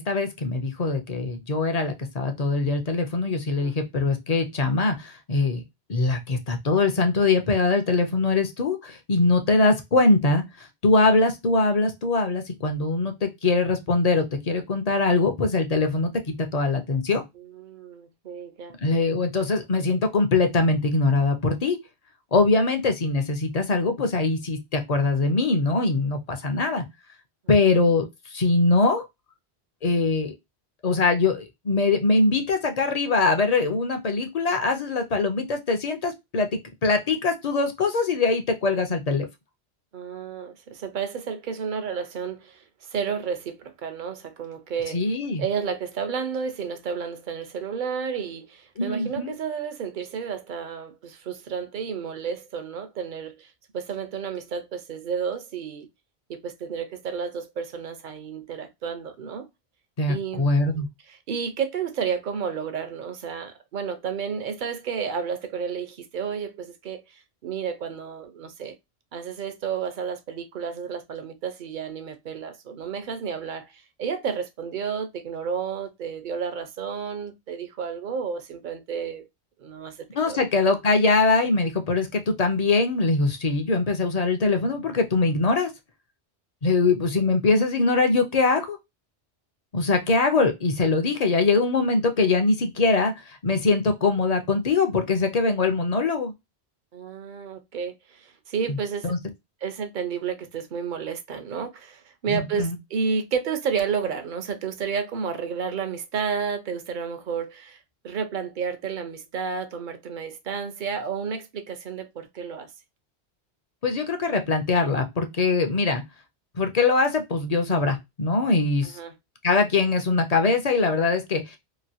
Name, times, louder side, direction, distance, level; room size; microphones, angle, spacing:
voice 1, 0.0-5.6 5.9-17.2 18.8-21.8 22.3-26.8 27.5-29.1 29.8-30.3 30.8-39.3 44.9-45.4 48.8-49.3 60.0-60.9 80.1-85.7 86.6-88.8 89.7-96.3 98.7-98.8 99.0-99.2 102.3-102.8 113.8-116.0 116.6-119.0 119.4-121.6, left 3 dB, 45° left, 0.6 m, -22 dB
voice 2, 17.4-18.8 27.6-27.8 39.9-45.1 45.4-55.9 56.3-59.5 60.1-60.5 61.1-68.8 69.1-79.3 79.6-80.4 96.9-99.1 99.6-107.8 108.0-112.7 118.8-119.1, right 6 dB, 55° right, 0.6 m, -31 dB
3.0 x 2.6 x 2.6 m
omnidirectional pair, 1.1 m